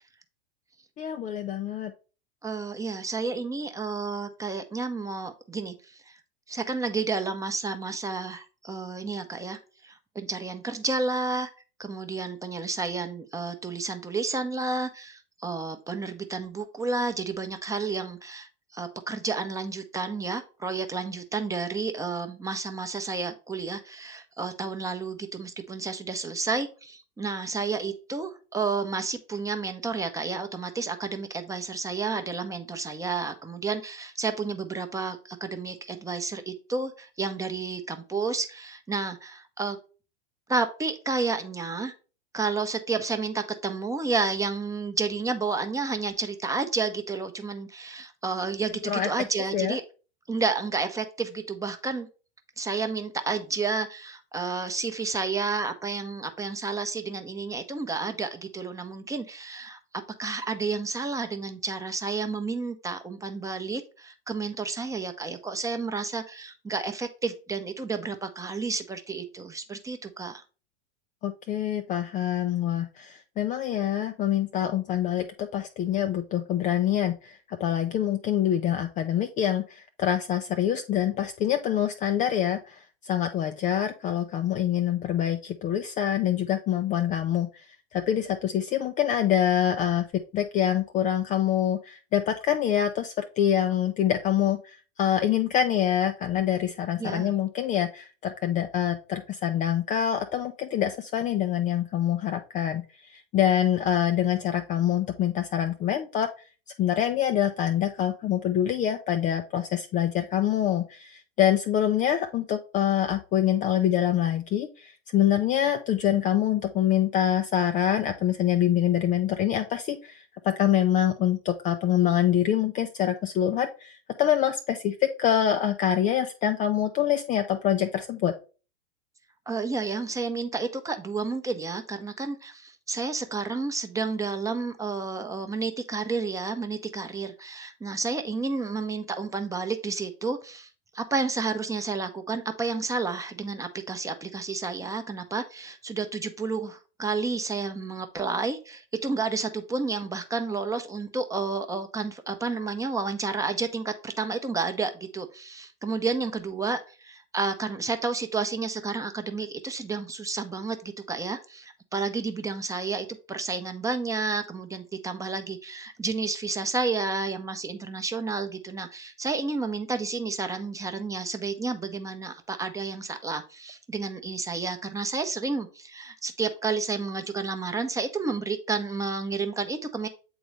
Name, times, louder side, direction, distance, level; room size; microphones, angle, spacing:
voice 1, 1.0-1.9 48.8-49.1 49.5-49.8 71.2-82.8 83.0-87.5 87.9-102.8 103.1-106.3 106.8-128.3, left 10 dB, 25° left, 0.4 m, -25 dB
voice 2, 2.4-6.2 6.5-11.5 11.8-39.8 40.5-41.9 42.3-49.8 50.3-52.1 52.6-59.8 60.2-70.4 97.0-97.4 129.5-140.7 140.9-180.1, right 4 dB, 10° right, 0.7 m, -31 dB
7.8 x 3.9 x 3.2 m
hypercardioid pair, 100°, 31 cm